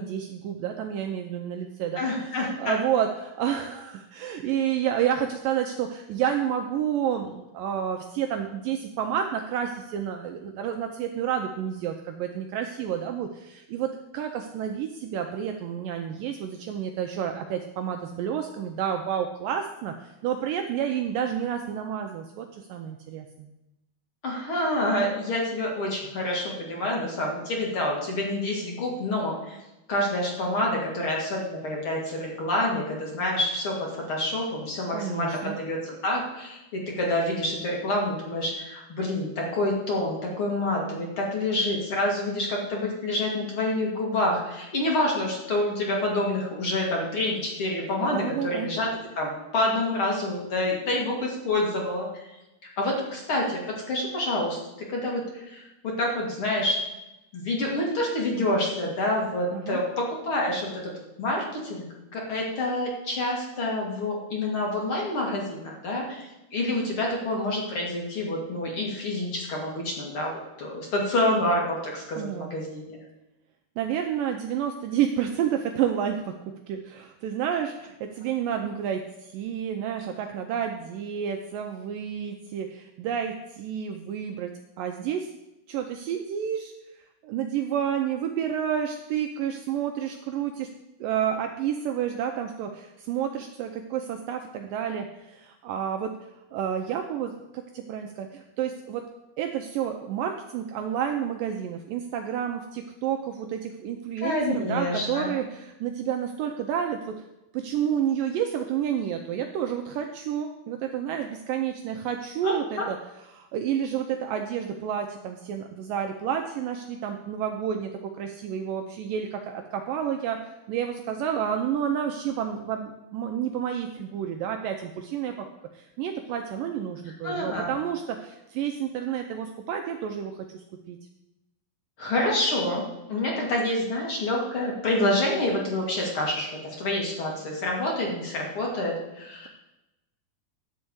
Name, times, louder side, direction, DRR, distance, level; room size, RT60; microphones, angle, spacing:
voice 1, 0.0-23.5 34.9-35.6 48.0-48.7 59.5-59.8 72.2-72.5 73.8-76.4 76.7-85.3 85.7-90.7 91.0-96.1 96.5-99.1 99.4-107.2 107.5-113.0 113.3-125.5 125.7-131.0, right 9 dB, 90° right, 4 dB, 1.9 m, -30 dB
voice 2, 2.0-2.8 24.2-29.6 29.9-48.9 49.2-52.3 52.8-54.6 54.9-56.8 57.3-61.8 62.1-73.0 104.2-105.3 112.4-112.6 127.2-127.7 132.0-139.5, left 1 dB, 45° left, -1 dB, 1.9 m, -27 dB
10.5 x 4.5 x 7.9 m, 0.94 s
omnidirectional pair, 4.6 m